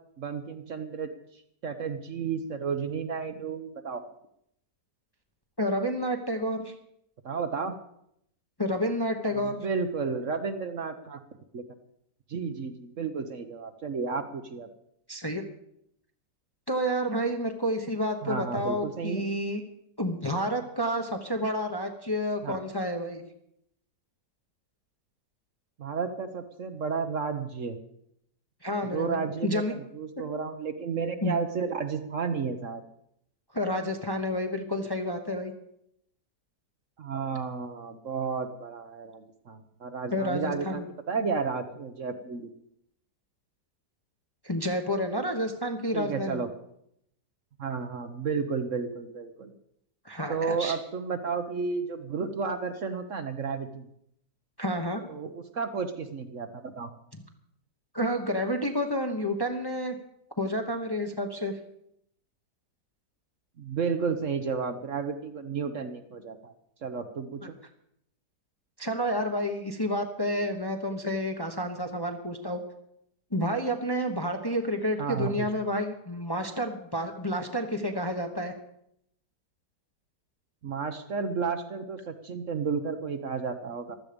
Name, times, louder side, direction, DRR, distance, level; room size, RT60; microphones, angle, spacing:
voice 1, 0.2-1.1 1.6-4.0 7.2-7.7 9.4-11.2 11.5-11.6 12.3-14.7 18.2-19.2 22.4-22.6 25.8-27.8 28.9-32.8 37.0-42.5 45.9-46.5 47.6-49.5 50.3-53.9 55.1-56.9 63.6-66.5 66.8-67.6 75.0-75.5 80.6-84.0, right 5 dB, 55° right, 8 dB, 1.2 m, -32 dB
voice 2, 5.6-6.7 8.6-9.6 15.1-15.4 16.7-19.6 20.0-23.2 28.6-29.7 30.2-30.3 31.2-31.4 33.5-35.5 40.1-40.8 44.4-46.4 50.0-50.8 54.6-55.0 57.1-57.2 57.9-59.9 60.4-61.5 68.8-72.6 73.3-78.5, equal, 15° left, 4 dB, 1.0 m, -30 dB
15.5 x 12.5 x 5.2 m, 0.74 s
omnidirectional pair, 1.7 m